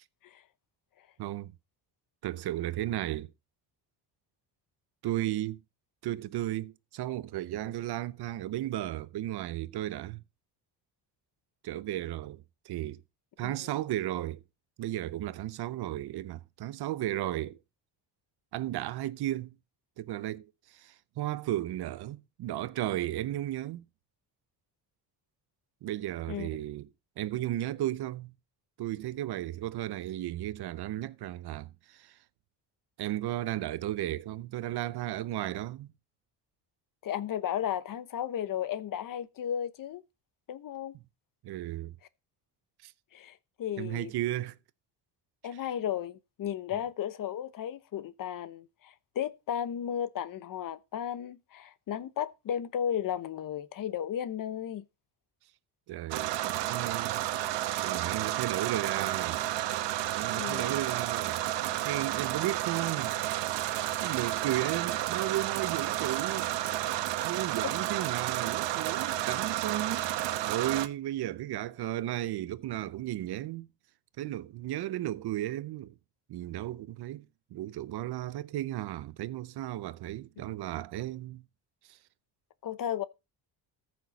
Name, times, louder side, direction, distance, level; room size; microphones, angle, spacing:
voice 1, 1.2-1.5 2.2-3.3 5.0-5.6 6.0-10.2 11.6-13.0 13.4-14.4 14.8-17.6 18.5-19.6 20.0-23.8 25.8-26.9 27.2-28.3 28.8-32.2 33.0-35.9 41.4-41.9 42.8-42.9 43.8-44.6 55.9-57.2 57.8-59.4 60.1-61.4 61.8-63.2 64.0-66.5 67.2-70.1 70.4-73.7 74.2-75.9 76.3-77.3 77.5-81.4 81.9-82.0, right 14 dB, 70° right, 0.8 m, -34 dB
voice 2, 13.4-13.8 26.3-26.5 37.0-40.0 40.5-40.9 43.1-44.1 45.4-54.8 60.4-60.7 64.0-64.1 82.6-83.0, left 9 dB, 50° left, 0.9 m, -34 dB
sound 1, 56.1-70.9, right 14 dB, 90° right, 1.1 m, -31 dB
14.0 x 6.4 x 4.1 m
cardioid pair, 135°, 41 cm